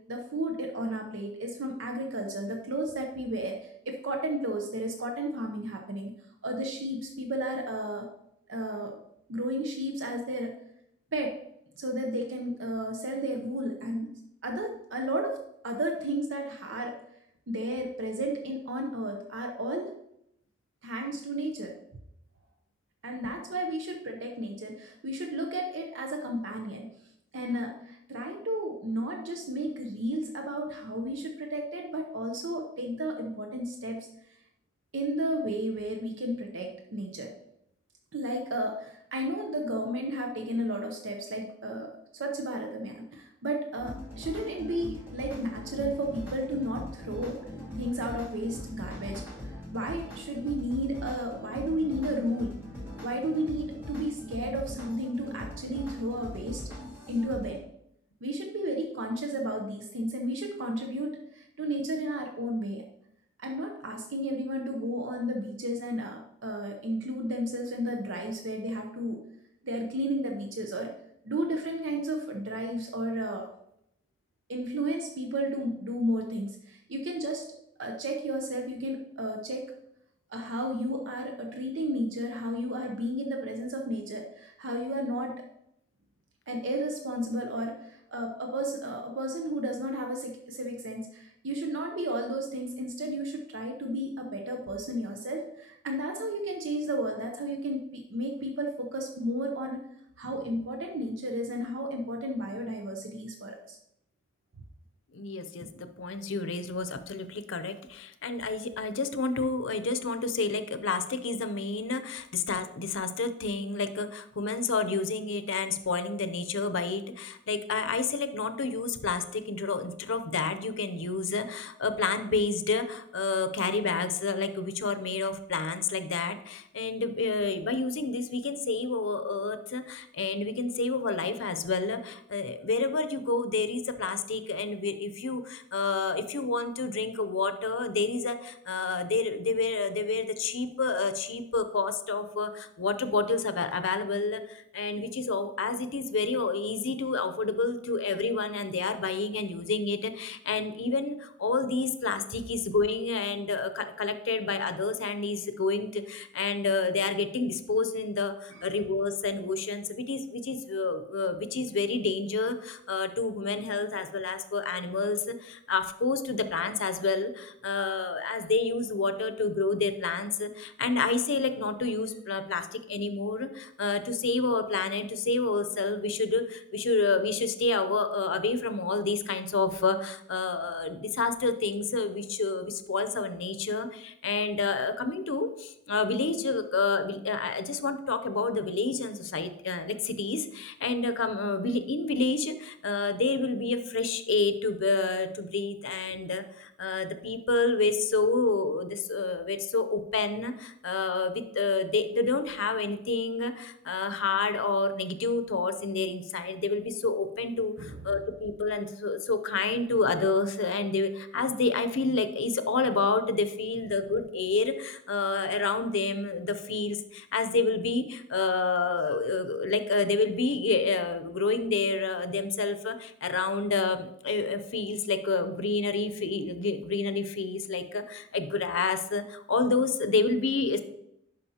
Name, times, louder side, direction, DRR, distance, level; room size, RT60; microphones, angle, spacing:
voice 1, 0.1-6.1 6.4-8.1 8.5-9.0 9.3-10.5 11.1-11.4 11.8-14.1 14.4-17.0 17.5-19.9 20.8-21.8 23.0-26.9 27.3-34.1 34.9-37.4 38.1-47.4 47.7-49.2 49.7-52.6 53.0-56.7 57.1-57.6 58.2-62.9 63.4-69.2 69.6-70.9 71.2-73.5 74.5-77.5 77.8-79.7 80.3-85.5 86.5-99.8 100.2-103.8 125.0-125.1 158.5-158.7 196.1-196.2 207.8-208.0, right 1 dB, 80° right, 4 dB, 0.8 m, -33 dB
sound 1, 43.8-57.6, left 1 dB, 10° right, 2.0 m, -41 dB
voice 2, 105.1-230.8, left 4 dB, 85° left, 10 dB, 0.6 m, -29 dB
11.0 x 5.2 x 2.8 m, 0.76 s
head